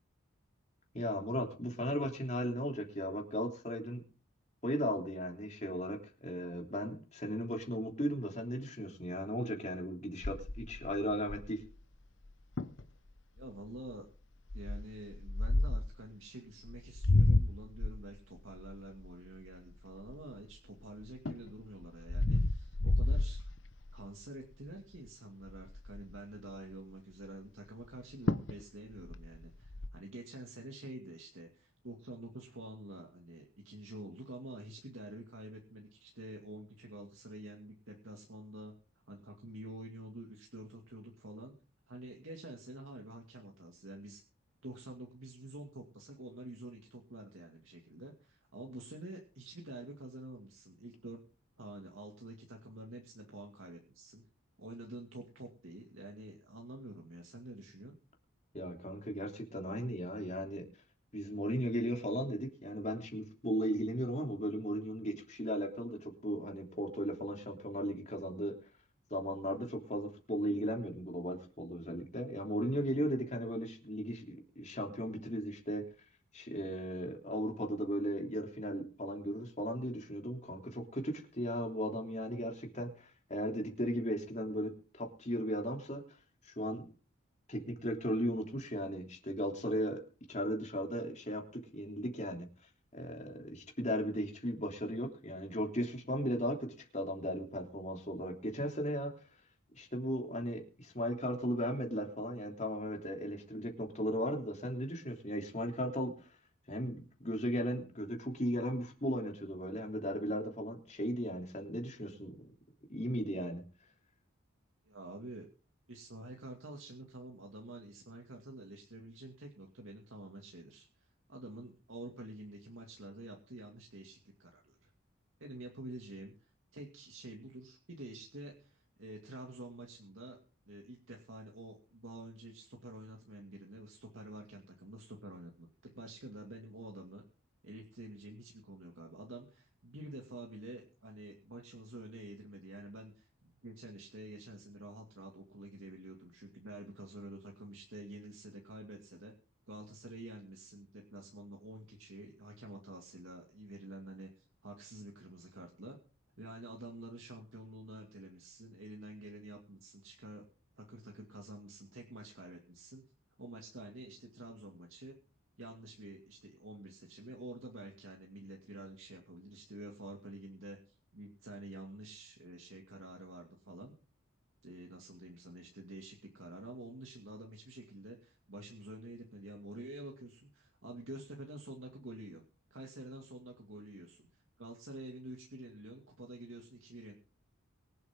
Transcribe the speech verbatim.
Ya Murat, bu Fenerbahçe'nin hali ne olacak ya? Bak Galatasaray dün payı da aldı yani şey olarak. Ee, ben senenin başında umutluydum da sen ne düşünüyorsun ya? Ne olacak yani bu gidişat? Hiç ayrı alamet değil. Ya valla yani ben de artık hani bir şey düşünmek istiyorum. Ulan diyorum belki toparlarlar, Mourinho geldi falan ama hiç toparlayacak gibi de durmuyorlar ya. Yani o kadar kanser ettiler ki insanlar artık hani ben de dahil olmak üzere hani takıma karşı bir umut besleyemiyorum yani. Hani geçen sene şeydi işte doksan dokuz puanla hani ikinci olduk ama hiçbir derbi kaybetmedik. İşte on iki Galatasaray'ı yendik deplasmanda. Hani takım iyi oynuyordu, üç dört atıyorduk falan. Hani geçen sene harbi hakem hatası. Yani biz doksan dokuz biz yüz on toplasak onlar yüz on iki toplardı yani bir şekilde. Ama bu sene hiçbir derbi kazanamamışsın. İlk dört tane altıdaki takımların hepsinde puan kaybetmişsin. Oynadığın top top değil. Yani anlamıyorum ya. Sen ne düşünüyorsun? Ya kanka gerçekten aynı ya. Yani biz Mourinho geliyor falan dedik. Yani ben şimdi futbolla ilgileniyorum ama böyle Mourinho'nun geçmişiyle alakalı da çok bu hani Porto ile falan Şampiyonlar Ligi kazandığı zamanlarda çok fazla futbolla ilgilenmiyordum. Global futbolla özellikle. Ya Mourinho geliyor dedik hani böyle ş- ligi ş- şampiyon bitiririz işte Ş- e, Avrupa'da da böyle yarı final falan görürüz falan diye düşünüyordum. Kanka çok kötü çıktı ya bu adam yani gerçekten eğer dedikleri gibi eskiden böyle top tier bir adamsa şu an teknik direktörlüğü unutmuş yani. İşte Galatasaray'a içeride dışarıda şey yaptık, yenildik yani. Ee, hiçbir derbide hiçbir başarı yok. Yani George Jesus'tan bile daha kötü çıktı adam derbi performansı olarak. Geçen sene ya işte bu hani İsmail Kartal'ı beğenmediler falan. Yani tamam evet eleştirilecek noktaları vardı da sen ne düşünüyorsun? Ya İsmail Kartal hem göze gelen, göze çok iyi gelen bir futbol oynatıyordu böyle hem de derbilerde falan şeydi yani. Sen ne düşünüyorsun? İyi miydi yani? Ya abi İsmail Kartal şimdi tamam adamı hani İsmail Kartal'ı eleştirebileceğim tek nokta benim tamamen şeydir. Adamın Avrupa Ligi'ndeki maçlarda yaptığı yanlış değişiklik kararları. Benim yapabileceğim tek şey budur. Bir de işte e, Trabzon maçında e, ilk defa hani o daha önce hiç stoper oynatmayan birini stoper varken takımda stoper oynatmaktır. Başka da benim o adamı eleştirebileceğim hiçbir konu yok abi. Adam bir defa bile hani başımızı öne eğdirmedi. Yani ben Geçen işte geçen sene rahat rahat okula gidebiliyordum. Çünkü derbi kazanıyordu takım işte yenilse de kaybetse de Galatasaray'ı yenmişsin deplasmanda on kişi hakem hatasıyla verilen hani haksız bir kırmızı kartla. Ve hani adamların şampiyonluğunu ertelemişsin. Elinden geleni yapmışsın. Çıkar takır takır kazanmışsın. Tek maç kaybetmişsin. O maçta hani işte Trabzon maçı yanlış bir işte on bir seçimi. Orada belki hani millet birazcık şey yapabilir. İşte UEFA Avrupa Ligi'nde bir tane yanlış e, şey kararı vardı falan. E, nasıl diyeyim sana işte değişiklik kararı ama onun dışında adam hiçbir şekilde başımıza önüne yedirtmedi. Ya Mourinho'ya bakıyorsun. Abi Göztepe'den son dakika golü yiyor. Kayseri'den son dakika golü yiyorsun. Galatasaray evinde üç bir yeniliyorsun. Kupada gidiyorsun iki bir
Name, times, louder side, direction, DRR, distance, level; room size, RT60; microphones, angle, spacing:
voice 1, 0.9-4.0 4.6-11.6 58.5-60.6 61.1-68.6 69.1-75.8 76.3-86.0 86.4-86.8 87.5-90.0 90.3-92.5 92.9-99.1 99.7-106.1 106.7-112.4 112.9-113.6, equal, 35° left, 2 dB, 3.2 m, -36 dB
sound 1, 10.2-11.7 12.2-12.3 12.6-12.8 13.4-13.7 14.5-16.0 16.6-20.5 21.0-24.1 24.5-24.8 25.1-25.2 25.4-26.2 27.9-28.0 28.3-28.6 28.9-29.9, left 2 dB, 65° left, 1.0 m, -31 dB
voice 2, 13.4-14.1 14.5-23.4 23.9-38.7 39.1-41.5 41.9-44.2 44.6-51.2 51.6-54.2 54.6-58.0 114.9-115.5 115.9-124.9 125.4-130.4 130.7-137.2 137.6-149.3 149.7-156.0 156.4-160.5 160.8-163.0 163.4-165.1 165.6-173.9 174.6-182.4 182.7-187.1, right 1 dB, 80° right, 1 dB, 2.4 m, -48 dB
23.5 x 8.1 x 3.8 m, 0.37 s
head